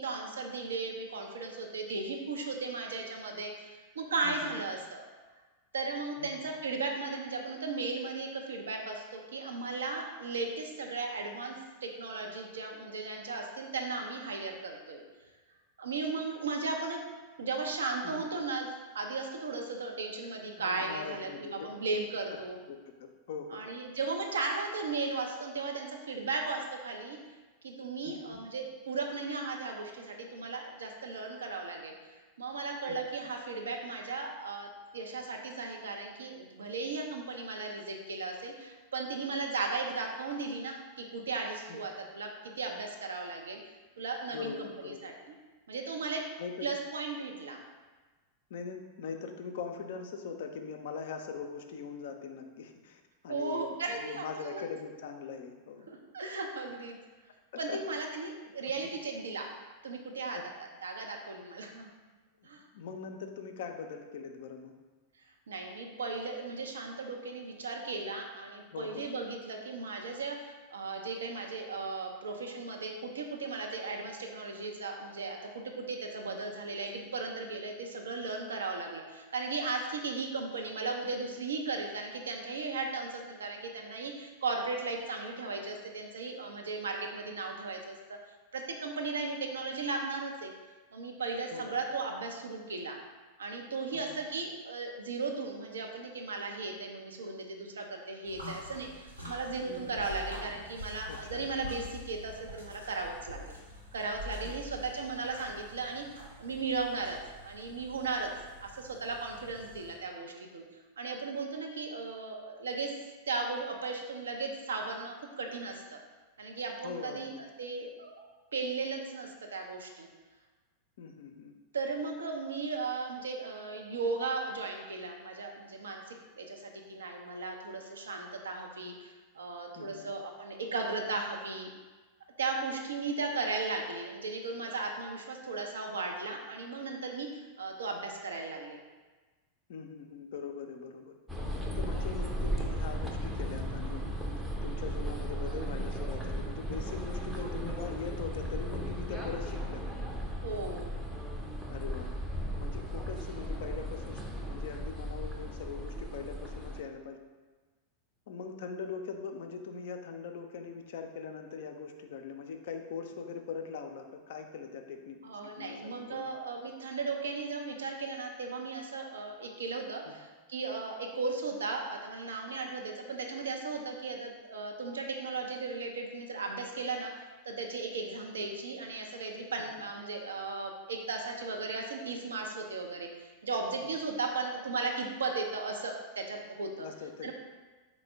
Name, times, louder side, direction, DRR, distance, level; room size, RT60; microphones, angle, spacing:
voice 1, 0.0-5.0 5.7-11.5 11.8-15.0 15.8-17.0 17.4-18.7 18.9-22.6 23.5-27.2 27.6-31.9 32.4-43.6 44.0-45.1 45.7-46.2 46.6-47.6 53.3-54.7 55.9-57.0 57.6-59.5 59.8-61.9 62.4-62.6 65.5-88.2 88.5-90.5 90.9-93.0 93.4-103.5 103.9-108.3 108.6-110.6 111.0-112.9 113.3-116.0 116.4-117.3 117.6-118.2 118.5-120.1 121.7-131.7 132.4-138.8 150.4-150.9 165.2-186.9 187.2-187.3, right 3 dB, 70° right, 2 dB, 0.5 m, -36 dB
voice 2, 4.2-4.6 6.2-6.5 18.0-18.3 20.6-21.5 22.3-22.4 22.7-23.7 28.0-28.4 32.9-33.0 41.7-41.8 44.3-45.0 46.4-46.7 48.5-55.9 57.7-57.8 60.3-60.4 62.7-64.7 68.7-69.0 91.5-91.8 93.9-94.3 99.7-100.0 101.1-101.5 104.4-104.6 116.8-117.4 121.0-121.5 129.8-130.1 139.7-141.1 141.7-144.0 144.6-149.8 151.7-152.1 152.6-157.2 158.3-165.2 165.4-166.3 170.1-170.2 183.8-183.9 186.8-187.3, left 6 dB, 55° left, 5 dB, 0.4 m, -41 dB
sound 1, 98.2-109.9, left 1 dB, 85° right, 0.9 m, -47 dB
sound 2, 141.3-156.8, equal, 5° right, 0.5 m, -36 dB
4.1 x 2.1 x 4.4 m, 1.3 s
figure-of-eight pair, 90°, 0 cm